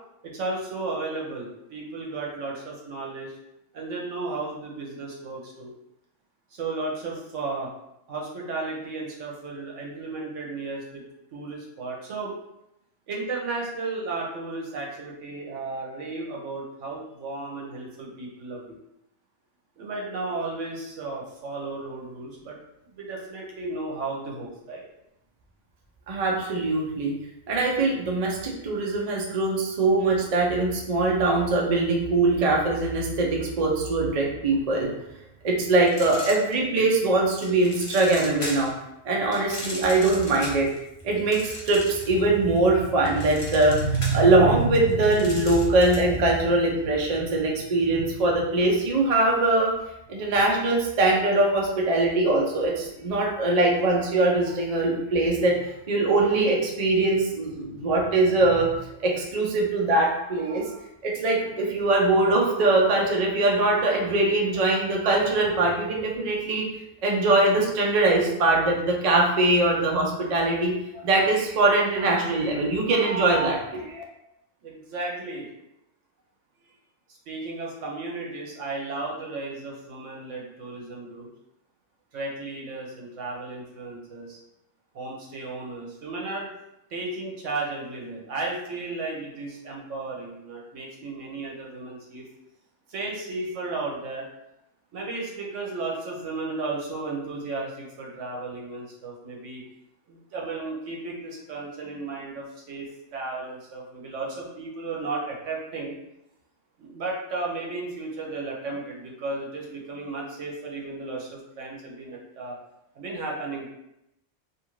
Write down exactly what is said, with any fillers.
It's also available. People got lots of knowledge and they know how the business works too. So lots of uh, hospitality and stuff will implemented near the tourist spot. So international uh, tourist activity uh, rave about how warm and helpful people are. We might now always uh, follow road rules, but we definitely know how they host, right? Absolutely. And I feel domestic tourism has grown so much that even small towns are building cool cafes and aesthetic spots to attract people. It's like uh, every place wants to be Instagrammable now. And honestly, I don't mind it. It makes trips even more fun. That the along with the local and cultural impressions and experience for the place, you have a international standard of hospitality. Also, it's not uh, like once you are visiting a place that you'll only experience what is uh, exclusive to that place. It's like if you are bored of the culture, if you are not uh, really enjoying the cultural part, you can definitely enjoy the standardized part, that the cafe or the hospitality that is for international level. You can enjoy that too. Exactly. Speaking of communities, I love the rise of women-led tourism groups, trek leaders and travel influencers, homestay owners. Women are taking charge everywhere. I feel like it is empowering. You know, it makes me many other women see feel safer out there. Maybe it's because lots of women are also enthusiastic for traveling and stuff. Maybe I mean keeping this concern in mind of safe travel and stuff. Maybe lots of people who are not attempting, but uh, maybe in future they'll attempt it because it is becoming much safer. Even the lots of crimes have been at, uh, have been happening.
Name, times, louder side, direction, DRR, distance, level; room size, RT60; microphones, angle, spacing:
voice 1, 0.2-3.4 3.7-5.7 6.5-7.7 8.1-11.0 11.3-12.3 13.1-18.8 19.8-22.5 22.9-24.8 74.6-75.5 77.3-81.3 82.1-84.4 84.9-86.5 86.9-92.2 92.9-94.3 94.9-99.6 100.1-105.9 106.8-112.6 112.9-113.7, right 3 dB, 75° right, -2 dB, 1.1 m, -34 dB
voice 2, 26.1-27.1 27.5-34.9 35.4-38.7 39.0-40.7 41.0-49.7 50.1-55.6 55.9-58.7 59.0-60.7 61.0-66.6 67.0-70.7 71.0-74.0, right 2 dB, 50° right, -1 dB, 0.4 m, -22 dB
sound 1, 35.9-36.9 37.4-38.8 39.3-42.3 42.6-46.2, left 1 dB, 50° left, 0.4 m, -38 dB
2.6 x 2.5 x 3.0 m, 0.84 s
omnidirectional pair, 1.3 m